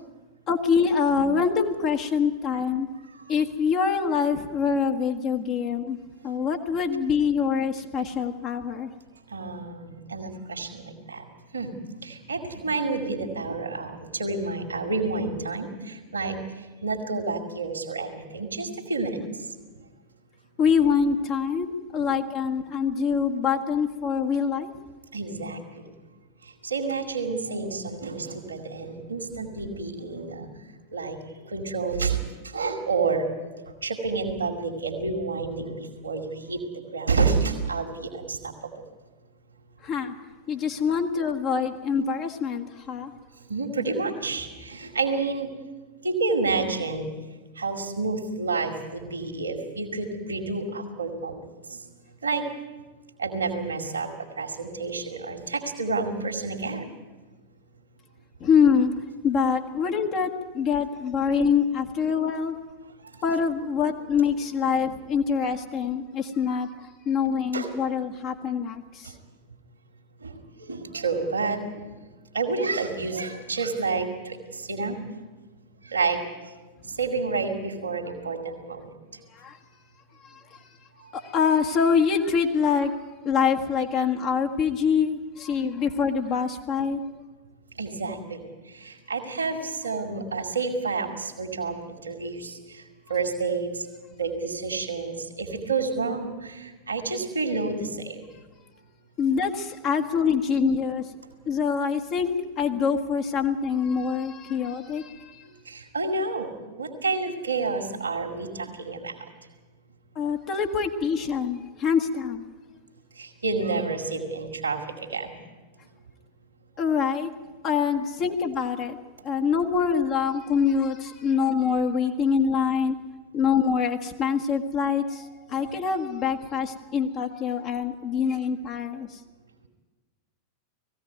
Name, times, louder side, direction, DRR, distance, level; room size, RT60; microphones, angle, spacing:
voice 1, 0.5-2.9 3.3-6.0 6.2-8.9 20.6-24.7 39.8-40.1 40.5-43.1 58.4-58.9 59.2-62.6 63.2-69.1 79.3-79.6 80.2-80.6 81.1-82.9 83.2-87.2 99.2-101.1 101.4-105.4 110.1-112.4 116.8-117.3 117.6-119.0 119.2-122.9 123.3-129.2, left 6 dB, 35° left, 3 dB, 1.4 m, -25 dB
voice 2, 9.3-11.3 11.5-19.5 25.1-25.9 26.4-30.5 30.9-33.3 33.8-38.8 43.5-45.5 46.0-47.2 47.5-51.8 52.2-52.4 53.2-56.9 63.0-63.2 67.5-67.7 69.0-69.2 70.2-72.0 72.3-75.0 75.8-76.3 76.9-79.0 81.0-81.1 87.7-92.8 93.1-93.9 94.1-98.2 105.4-106.5 106.8-109.3 113.1-115.4, right 4 dB, 75° right, 3 dB, 2.3 m, -29 dB
19.0 x 15.5 x 9.3 m, 1.3 s
figure-of-eight pair, 90°, 0 cm